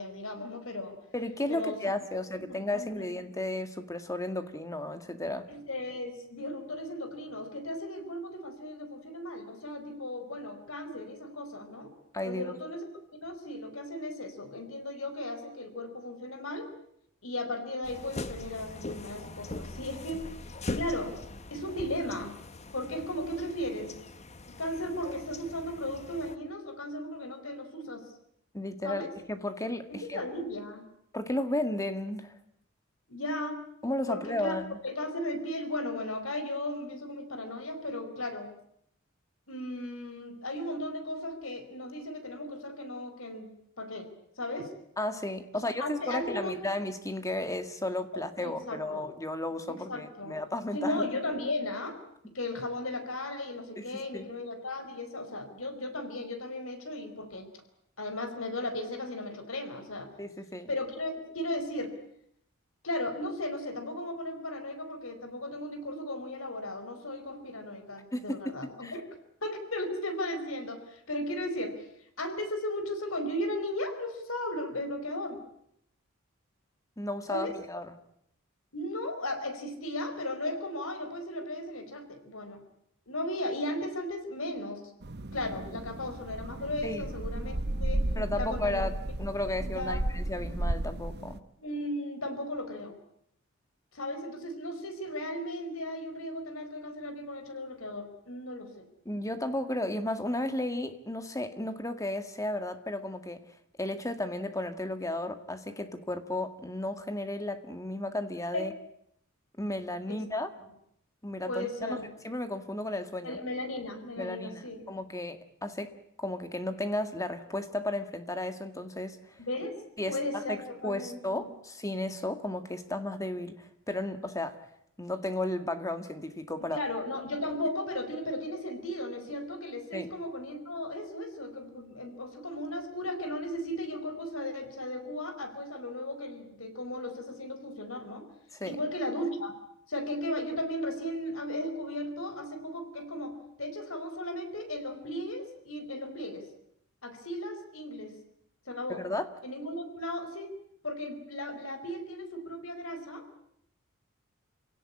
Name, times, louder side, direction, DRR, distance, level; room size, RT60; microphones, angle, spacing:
voice 1, 0.0-1.0 1.5-1.8 2.1-3.1 5.5-11.9 12.2-12.9 13.2-16.7 17.2-20.2 20.7-21.1 21.5-22.3 22.7-23.9 24.6-28.0 28.8-29.1 29.9-30.8 33.1-33.6 34.1-34.5 34.8-38.5 39.5-43.5 43.8-44.1 44.4-44.7 45.8-46.5 48.1-49.1 49.7-50.4 50.7-51.9 52.3-57.5 58.0-60.1 60.7-61.9 62.8-69.0 69.4-71.8 72.2-75.4 77.3-77.6 78.7-82.6 83.1-84.8 85.3-88.0 88.3-88.8 89.5-90.0 91.6-92.9 93.9-98.8 108.5-108.7 110.1-110.2 111.5-112.1 113.2-114.8 119.4-119.8 120.1-121.5 126.7-138.3 138.6-139.5 139.9-146.5 147.0-148.1 148.7-149.0 149.4-150.5 150.8-153.2, left 1 dB, 75° left, 8 dB, 4.5 m, -36 dB
voice 2, 1.1-5.5 12.1-12.6 28.5-30.2 31.1-32.4 33.8-34.8 45.0-51.1 53.8-53.9 54.1-54.3 60.2-60.7 68.1-68.9 77.0-77.9 86.8-87.1 88.2-91.4 99.1-108.7 109.6-110.5 111.2-113.4 114.2-119.4 120.0-124.6 125.0-126.8 129.9-130.1 138.5-138.8 148.9-149.3, left 1 dB, 15° left, 9 dB, 1.9 m, -34 dB
sound 1, 17.8-26.4, left 2 dB, 35° left, 1.1 m, -41 dB
sound 2, 85.0-91.4, right 1 dB, 55° right, 1.2 m, -33 dB
28.0 x 17.5 x 10.0 m, 0.74 s
head